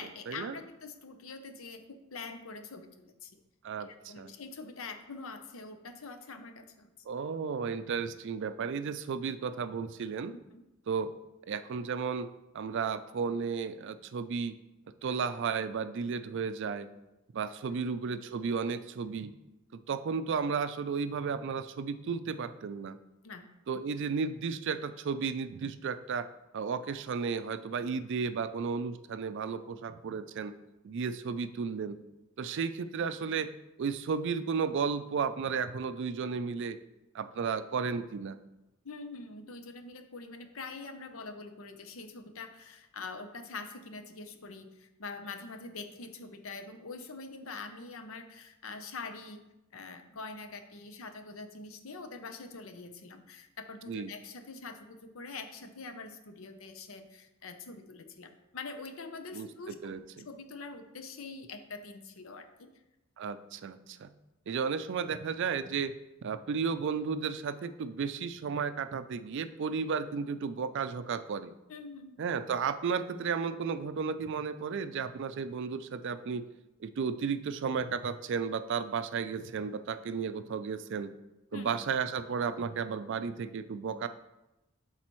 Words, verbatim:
এ তাই না? আমরা কিন্তু স্টুডিওতে যেয়ে খুব প্ল্যান করে ছবি তুলেছি। এরকম আচ্ছা। সেই ছবিটা এখনো আছে। ওর কাছেও আছে, আমার কাছেও আছে। ও ইন্টারেস্টিং ব্যাপার। এই যে ছবির কথা বলছিলেন, হুম। তো এখন যেমন আমরা ফোনে আ ছবি তোলা হয় বা ডিলিট হয়ে যায় বা ছবির উপরে ছবি, অনেক ছবি। তো তখন তো আমরা আসলে ওইভাবে আপনারা ছবি তুলতে পারতেন না। না। তো এই যে নির্দিষ্ট একটা ছবি, নির্দিষ্ট একটা আ অকেশন এ হয়তোবা ঈদে বা কোনো অনুষ্ঠানে ভালো পোশাক পড়েছেন, গিয়ে ছবি তুললেন। তো সেই ক্ষেত্রে আসলে ওই ছবির কোনো গল্প আপনারা এখনো দুই জনে মিলে আপনারা করেন কিনা? হুম, হুম। দুই জনে মিলে করি মানে প্রায়ই আমরা বলাবলি করি যে সেই ছবিটা আ ওর কাছে আছে কিনা জিজ্ঞেস করি বা মাঝে, মাঝে দেখি ছবিটা এবং ওই সময় কিন্তু আমি আমার আ শাড়ি, আ গয়নাগাটি, সাজাগোজার জিনিস নিয়ে ওদের বাসায় চলে গিয়েছিলাম। তারপর জি। দুজনে একসাথে সাজুগুজু করে একসাথেই আবার স্টুডিওতে এসে অ্যা ছবি তুলেছিলাম। মানে ওইটা আমাদের শুধু বুঝতে স পেরেছি। ছবি তোলার উদ্দেশ্যেই একটা দিন ছিল আরকি। আচ্ছা, আচ্ছা। এই যে অনেক সময় দেখা যায় যে আ প্রিয় বন্ধুদের সাথে একটু বেশি সময় কাটাতে গিয়ে পরিবার কিন্তু একটু বকাঝকা করে। হুম, হুম। হ্যাঁ? তো আপনার ক্ষেত্রে এমন কোন ঘটনা কি মনে পড়ে যে আপনার সেই বন্ধুর সাথে আপনি একটু অতিরিক্ত সময় কাটাচ্ছেন বা তার বাসায় গেছেন বা তাকে নিয়ে কোথাও গেছেন। তো হুম। বাসায় আসার পরে আপনাকে আবার বাড়ি থেকে একটু বকা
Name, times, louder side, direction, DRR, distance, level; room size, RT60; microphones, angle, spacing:
voice 1, 0.0-3.4 3.8-6.9 10.5-10.6 17.7-17.8 23.2-23.5 38.8-49.4 49.7-59.9 60.2-62.7 71.7-72.3 81.5-81.7, left 4 dB, 70° left, 7 dB, 0.7 m, -44 dB
voice 2, 3.6-4.3 7.1-10.3 10.9-11.1 11.5-12.3 12.5-14.6 15.0-16.9 17.3-19.3 19.7-23.0 23.7-26.3 26.5-30.5 30.8-32.0 32.4-33.5 33.8-36.8 37.1-38.4 53.9-54.1 59.3-60.3 63.2-64.1 64.5-65.9 66.2-71.6 72.2-76.5 76.8-81.1 81.5-84.1, right 5 dB, 60° right, 12 dB, 0.4 m, -33 dB
11.5 x 4.1 x 3.1 m, 0.97 s
head